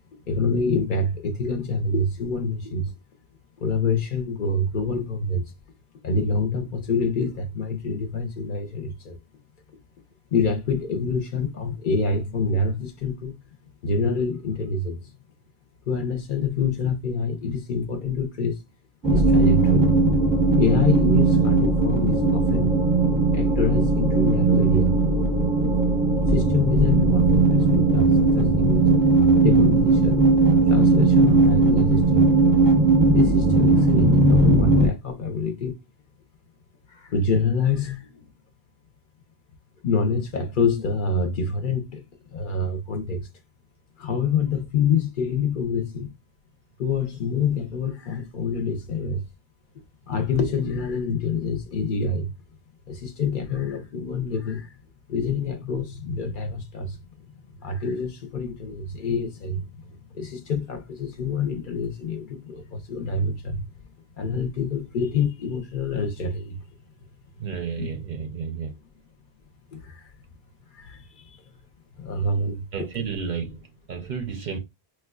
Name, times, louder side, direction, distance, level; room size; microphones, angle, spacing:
voice 1, 0.3-2.9 3.6-5.4 6.0-9.2 10.3-13.3 13.8-15.0 15.9-18.6 19.1-19.9 20.5-22.7 23.3-24.9 26.3-28.9 29.4-30.3 30.7-32.3 33.1-35.7 36.9-38.1 39.8-42.0 42.3-43.3 44.0-46.1 46.8-49.2 50.1-52.3 52.9-54.7 55.1-57.0 57.6-59.7 60.1-63.6 64.2-66.6 67.8-67.9 69.7-70.1 70.7-71.4 72.0-72.9, left 4 dB, 60° left, 0.6 m, -26 dB
sound 1, 19.0-34.9, right 3 dB, 5° right, 0.6 m, -18 dB
voice 2, 67.4-68.7 72.7-74.6, right 6 dB, 55° right, 0.6 m, -32 dB
4.5 x 2.2 x 2.3 m
omnidirectional pair, 1.1 m